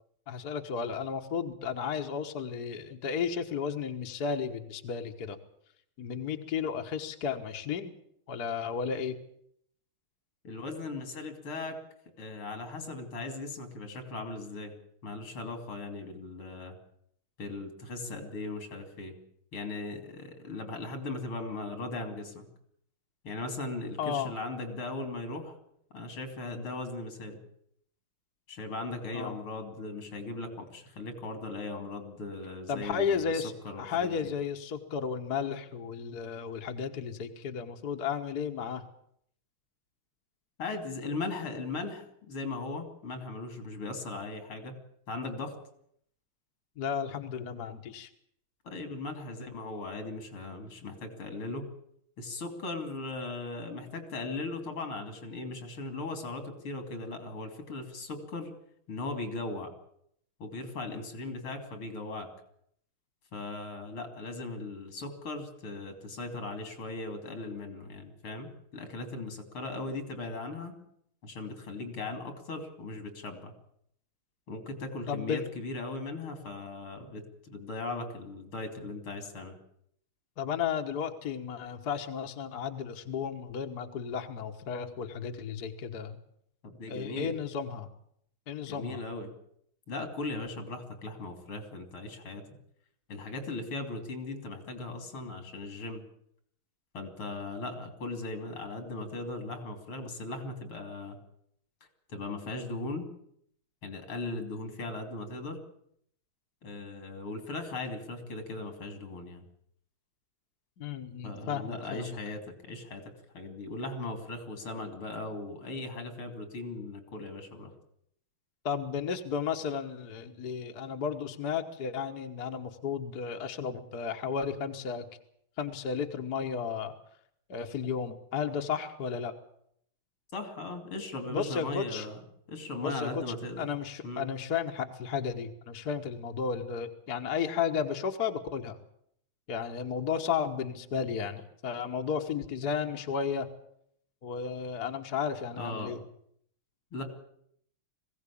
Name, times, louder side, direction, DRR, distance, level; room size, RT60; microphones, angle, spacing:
voice 1, 0.3-5.4 6.0-7.9 8.3-9.2 24.0-24.3 29.1-29.3 32.7-33.5 33.8-38.8 46.8-48.1 75.1-75.4 80.4-86.2 86.9-87.9 88.5-89.0 110.8-112.2 118.7-125.1 125.6-126.9 127.5-129.3 131.3-132.1 132.8-138.8 139.5-143.5 144.2-146.0, left 7 dB, 50° left, 5 dB, 1.8 m, -33 dB
voice 2, 10.4-11.8 12.2-14.8 15.0-16.7 17.4-19.2 19.5-22.5 23.2-25.6 25.9-27.4 28.5-34.3 40.6-44.7 45.1-45.5 48.6-51.7 52.2-58.5 58.9-59.7 60.4-62.3 63.3-70.7 71.2-73.5 74.5-79.6 86.6-87.4 88.7-89.3 89.9-92.4 93.1-96.0 96.9-101.2 102.1-103.1 103.8-105.6 106.6-109.4 111.2-113.0 113.3-117.7 130.3-132.2 132.5-133.7 134.0-134.3 145.6-146.0 146.9-147.0, left 2 dB, 85° left, 7 dB, 3.9 m, -38 dB
21.0 x 16.5 x 8.6 m, 0.68 s
omnidirectional pair, 2.3 m